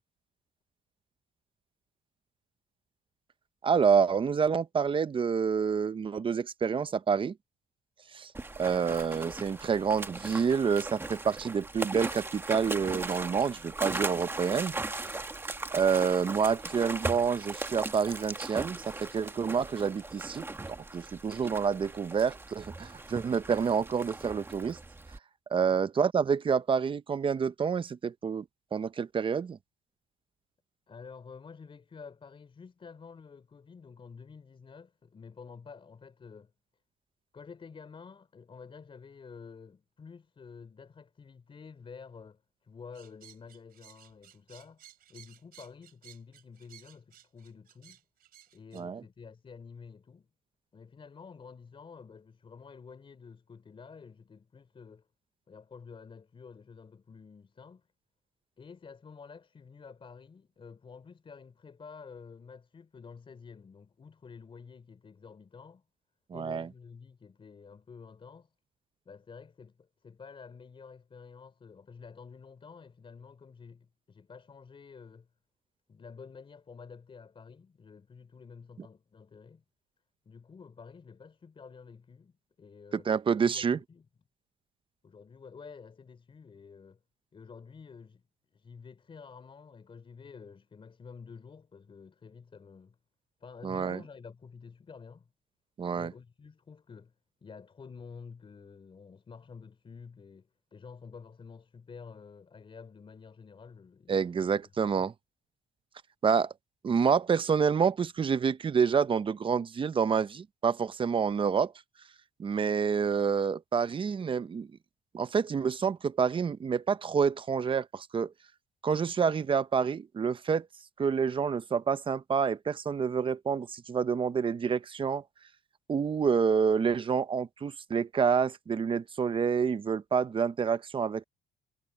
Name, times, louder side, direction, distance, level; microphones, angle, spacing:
voice 1, 3.6-7.3 8.1-8.3 8.6-14.7 15.7-20.4 20.9-24.8 25.5-28.4 28.7-29.6 48.7-49.0 66.3-66.7 82.9-83.8 93.6-94.0 95.8-96.1 104.1-105.1 106.2-106.5 106.8-111.7 112.4-114.7 115.1-118.3 118.8-120.7 121.0-125.2 125.9-131.2, right 6 dB, 30° right, 0.8 m, -28 dB
sound 1, 8.3-25.2, right 2 dB, 15° right, 1.2 m, -38 dB
voice 2, 25.5-25.8 30.9-36.5 37.3-44.8 45.1-48.0 48.5-50.3 50.7-55.1 55.5-57.9 58.6-65.8 66.3-68.5 69.1-75.3 75.9-79.6 80.3-83.1 83.4-84.1 85.0-87.0 87.3-88.2 88.5-93.0 93.4-95.3 95.9-97.1 97.4-105.1, left 5 dB, 30° left, 3.7 m, -50 dB
sound 2, 42.9-48.8, right 11 dB, 60° right, 3.6 m, -56 dB
cardioid pair, 110°, 17 cm